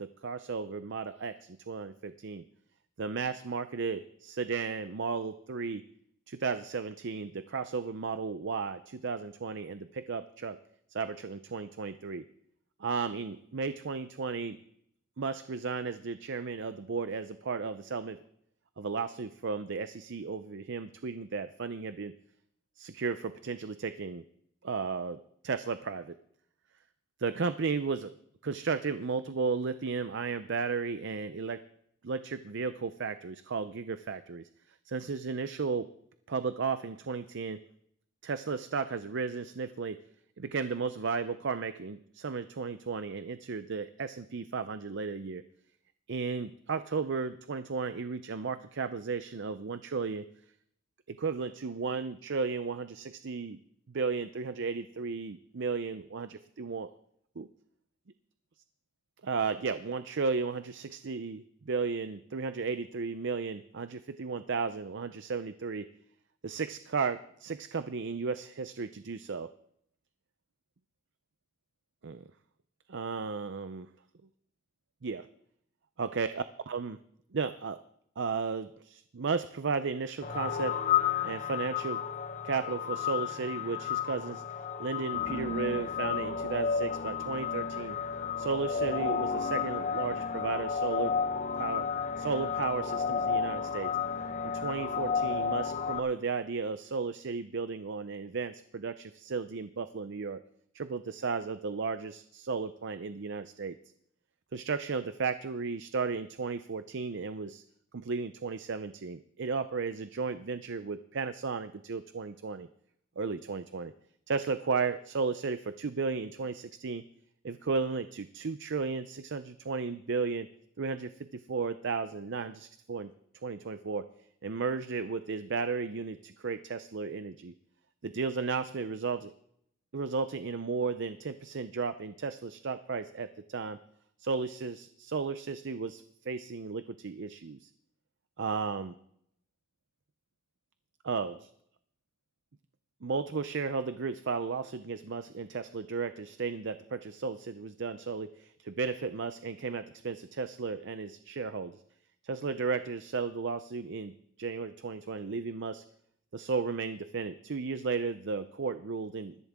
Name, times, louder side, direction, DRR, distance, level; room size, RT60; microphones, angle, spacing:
voice 1, 0.0-2.4 3.0-5.8 6.3-10.6 10.9-12.2 12.8-14.6 15.2-18.2 18.8-22.1 22.8-24.2 24.6-26.1 27.2-28.1 28.4-31.6 32.0-34.5 34.9-35.9 36.3-37.6 38.2-40.0 40.4-45.4 46.1-50.3 51.1-53.6 53.9-56.9 57.4-57.5 59.2-65.9 66.4-69.5 72.0-72.2 72.9-73.9 75.0-75.2 76.0-77.0 77.3-77.8 78.2-80.8 81.2-82.0 82.4-84.4 84.8-88.0 88.4-91.1 91.6-91.9 92.2-93.9 94.4-100.4 100.7-103.7 104.5-107.6 107.9-112.7 113.2-113.9 114.3-117.0 117.4-120.5 120.8-123.1 123.4-124.1 124.4-127.5 128.0-129.3 129.9-133.8 134.2-137.7 138.4-138.9 141.0-141.5 143.0-151.8 152.2-154.1 154.4-155.8 156.3-159.4, right 4 dB, 60° right, 11 dB, 0.6 m, -34 dB
sound 1, 80.2-96.0, left 6 dB, 40° left, 0.9 m, -32 dB
20.5 x 14.5 x 3.6 m, 0.69 s
head